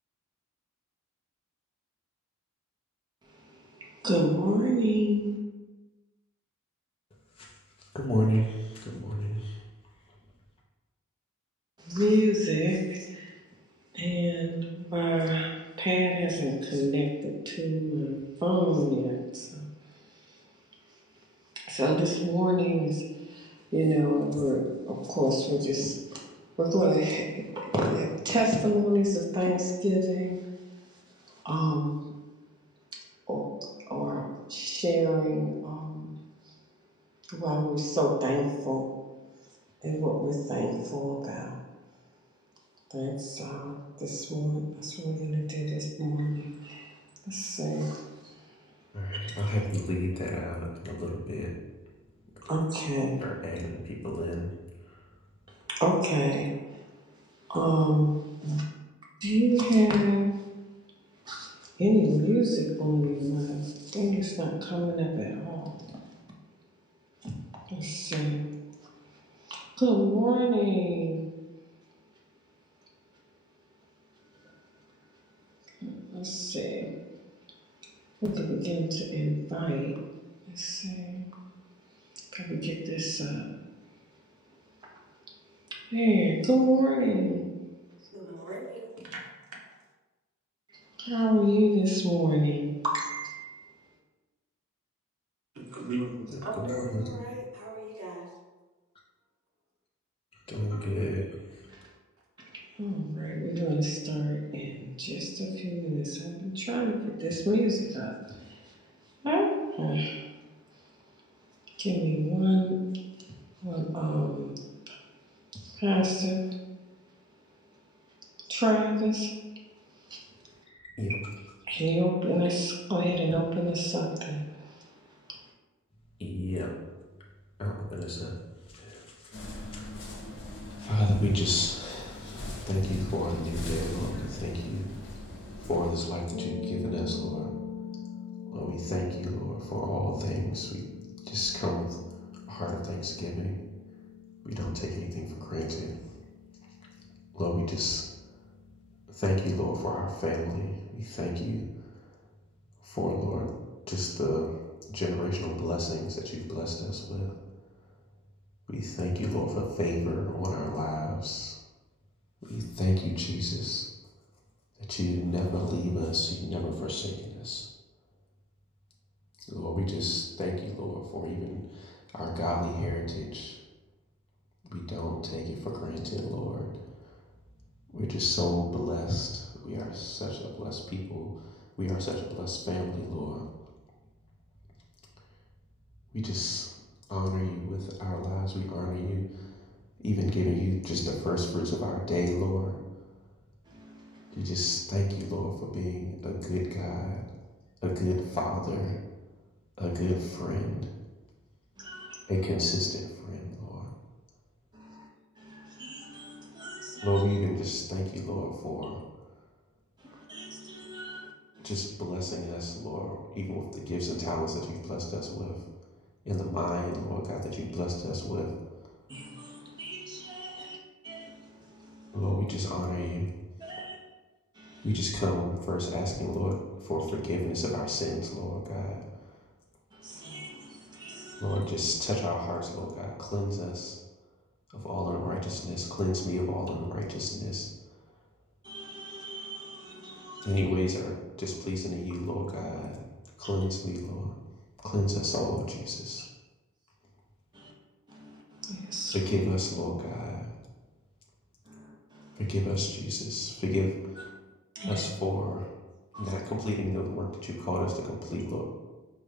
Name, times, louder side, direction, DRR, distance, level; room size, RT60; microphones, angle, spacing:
voice 1, 4.0-5.3 11.8-13.3 13.9-19.7 21.7-26.2 26.6-30.4 31.4-32.0 33.3-33.4 33.9-34.2 34.5-36.1 37.3-38.9 39.8-41.6 42.9-46.9 47.3-48.3 49.2-49.3 52.5-53.2 55.7-56.5 57.5-58.6 59.2-60.3 61.3-61.5 61.8-65.8 67.2-67.3 67.7-68.5 69.5-71.2 75.8-76.9 78.2-79.9 80.5-81.2 82.3-83.5 85.9-87.4 91.0-92.7 92.9-93.7 102.8-108.1 108.5-108.6 109.2-110.3 111.8-112.8 113.6-114.5 114.9-115.0 115.6-116.4 118.5-119.3 120.1-120.2 121.7-124.8 193.7-194.1 201.8-202.2 204.7-205.1 205.4-207.2 210.0-211.2 219.1-220.8 221.0-221.5 222.0-222.1 223.6-224.0 224.6-224.9 229.9-231.6 238.6-240.5 247.5-247.7 248.1-249.1 251.7-251.8 254.8-255.1 256.1-256.3, equal, 20° right, -1 dB, 0.6 m, -28 dB
voice 2, 7.8-9.6 48.9-51.6 53.2-54.5 54.9-55.0 96.6-97.0 100.5-101.7 120.7-121.2 126.2-126.8 127.6-128.4 128.7-130.1 130.8-134.9 135.6-137.5 138.5-140.9 141.2-142.2 142.4-143.6 144.4-146.0 147.3-148.1 149.1-152.1 152.8-153.5 153.9-154.6 154.9-157.3 158.7-161.6 162.4-163.9 164.9-167.7 169.5-173.6 174.6-177.1 177.9-183.4 186.1-186.8 187.1-189.7 190.0-192.8 194.3-197.2 197.8-199.0 199.8-200.9 202.3-203.9 207.0-209.0 211.6-215.6 216.3-218.5 222.1-223.3 224.8-229.4 231.4-234.0 234.7-237.7 240.4-243.0 243.4-244.4 244.8-246.3 249.1-250.5 252.4-254.3 254.9-255.7 256.2-258.6, left 1 dB, 25° left, -2 dB, 0.4 m, -32 dB
voice 3, 88.1-89.6 95.5-98.3, right 2 dB, 80° right, -2 dB, 0.8 m, -38 dB
sound 1, 129.3-135.9, left 1 dB, 60° left, 0.7 m, -39 dB
Psaltery Sounds, 136.3-149.1, left 6 dB, 90° left, 0.4 m, -42 dB
4.7 x 2.1 x 3.3 m, 1.2 s
head